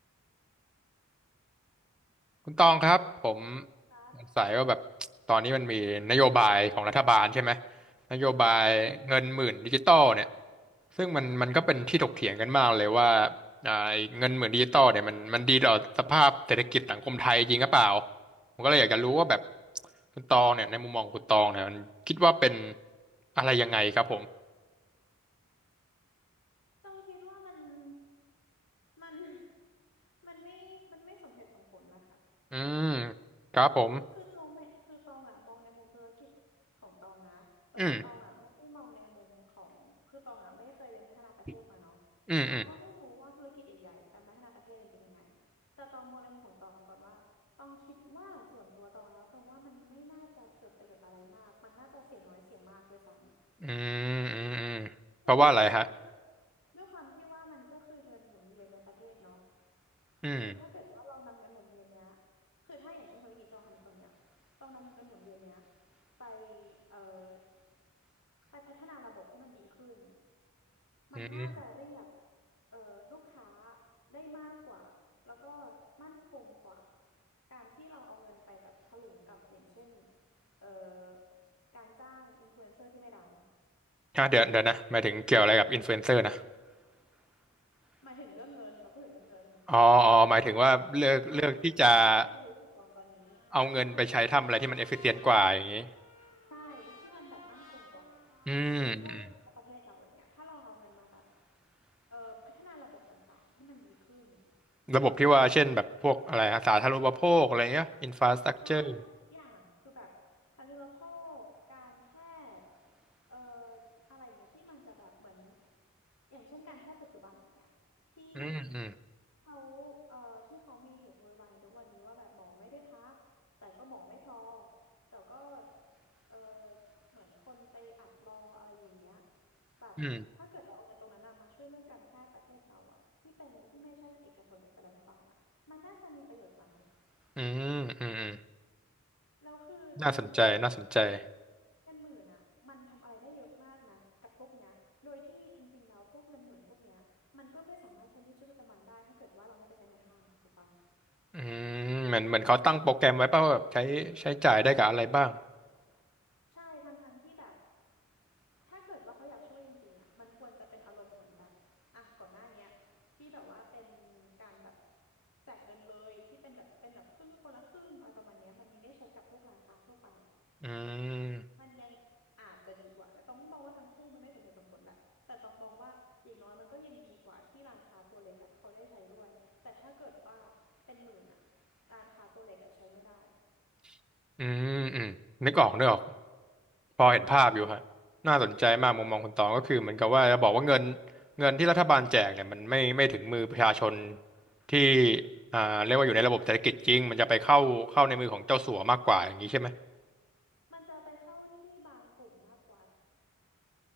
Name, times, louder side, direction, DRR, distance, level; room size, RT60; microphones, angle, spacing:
voice 1, 2.5-3.6 4.4-4.8 5.3-7.6 8.1-10.3 11.0-13.3 13.6-18.0 18.6-19.4 20.3-22.7 23.4-24.3 32.5-33.1 33.5-34.0 37.8-38.0 42.3-42.6 53.6-54.9 55.3-55.8 60.2-60.5 71.2-71.5 84.1-86.4 89.7-92.2 93.5-95.9 98.5-99.0 104.9-108.4 108.7-108.9 118.4-118.9 130.0-130.2 137.4-138.4 140.0-141.2 151.3-155.4 170.6-171.4 184.4-185.1 185.4-186.0 187.0-187.8 188.2-191.0 191.4-194.2 194.7-195.2 195.5-199.7, right 1 dB, 5° right, 8 dB, 0.6 m, -26 dB
voice 2, 8.7-9.1 26.8-28.0 29.0-29.5 30.0-32.3 34.1-36.3 36.8-42.0 42.5-45.4 45.8-47.3 47.6-53.3 55.2-56.0 56.7-59.4 60.4-62.2 62.6-64.1 64.6-65.6 66.2-67.4 68.5-70.1 71.1-72.1 72.7-73.8 74.1-77.0 77.5-80.1 80.6-81.2 81.7-83.4 88.0-89.6 91.3-91.5 92.0-94.4 96.5-98.1 98.8-99.2 99.5-101.3 102.1-104.4 108.6-110.1 110.6-112.6 113.3-113.8 114.1-115.6 116.3-117.7 118.1-118.7 119.5-123.2 123.6-124.7 125.1-125.7 126.3-126.8 127.1-129.2 129.8-130.0 130.3-136.9 139.4-140.7 141.9-144.8 145.0-147.0 147.3-150.7 156.5-157.6 158.7-161.5 161.9-162.7 163.2-164.8 165.5-170.3 171.6-172.0 172.4-175.0 175.3-180.5 180.9-181.4 181.9-183.4 187.1-187.7 200.7-202.9, left 1 dB, 90° left, -1 dB, 3.7 m, -52 dB
Trumpet, 93.2-99.5, left 2 dB, 70° left, 7.0 m, -56 dB
26.5 x 20.0 x 5.6 m, 1.4 s
head